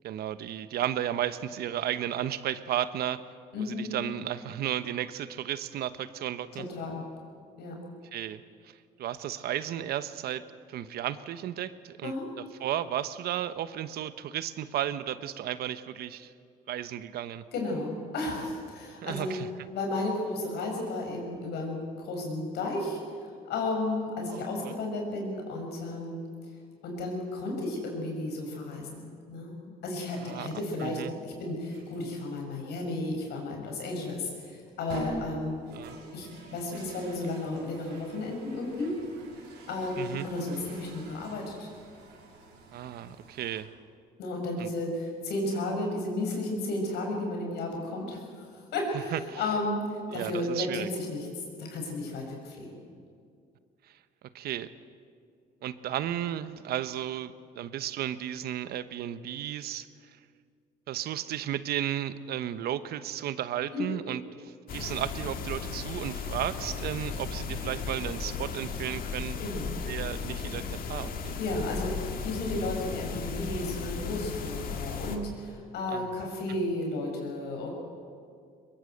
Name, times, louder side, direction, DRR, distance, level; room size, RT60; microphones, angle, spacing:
voice 1, 0.0-3.2 3.6-6.6 8.1-8.7 9.0-12.1 12.6-16.3 16.7-17.4 19.0-19.5 24.3-24.7 30.2-30.5 30.8-31.1 35.7-36.0 40.0-40.3 42.7-43.7 44.6-44.7 49.1-49.4 50.1-50.9 54.3-54.7 55.6-59.9 60.9-69.4 69.9-71.4 75.9-76.1, right 11 dB, 70° right, 13 dB, 1.1 m, -34 dB
voice 2, 3.5-3.9 6.6-7.0 7.6-7.8 12.0-12.3 17.5-19.4 19.7-23.0 23.4-26.3 26.8-35.6 36.1-38.9 39.7-41.7 44.2-48.2 48.7-51.3 51.6-52.7 63.7-64.0 69.4-69.8 71.4-77.7, left 2 dB, 75° left, 1 dB, 6.7 m, -33 dB
sound 1, 31.7-32.2 32.9-33.0 34.7-43.6, right 2 dB, 90° right, 5.3 m, -46 dB
sound 2, 64.7-75.2, left 5 dB, 60° left, 2.4 m, -35 dB
22.5 x 22.0 x 8.0 m, 2.2 s
cardioid pair, 110°, 17 cm